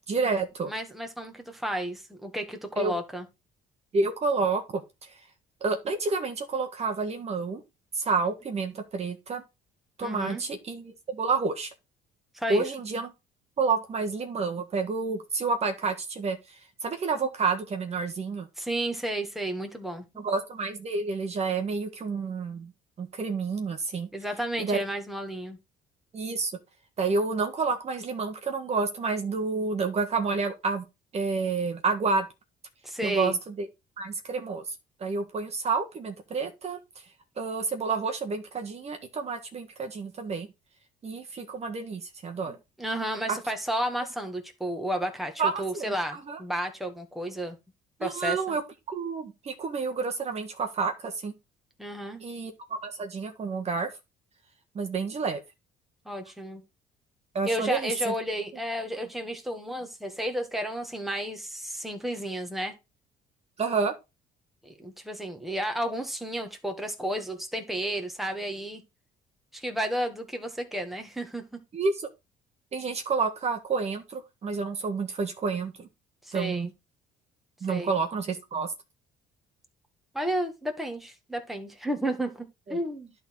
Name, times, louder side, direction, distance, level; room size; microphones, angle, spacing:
voice 1, 0.1-0.7 2.8-2.9 3.9-4.8 5.6-7.6 7.9-9.4 10.0-11.7 12.5-13.1 13.6-18.5 20.2-22.7 23.0-24.1 24.6-24.8 26.1-26.5 27.0-30.8 31.1-32.3 33.0-33.7 34.0-34.6 35.0-36.8 37.4-40.5 41.0-42.5 43.3-43.4 45.4-46.4 48.0-48.6 48.9-51.3 52.2-53.9 54.7-55.4 57.3-58.1 63.6-63.9 71.7-71.9 72.7-75.9 76.3-76.7 77.6-78.7 82.7-82.8, right 4 dB, 40° right, 1.6 m, -29 dB
voice 2, 0.7-3.3 10.0-10.4 12.3-12.6 18.6-20.3 24.1-25.6 32.8-33.4 42.5-47.6 48.0-48.4 51.8-52.2 56.1-56.6 57.5-62.7 64.6-68.8 69.5-71.4 76.2-76.7 77.7-77.9 80.1-83.1, right 1 dB, ahead, 1.9 m, -32 dB
11.0 x 4.0 x 4.8 m
cardioid pair, 110°, 17 cm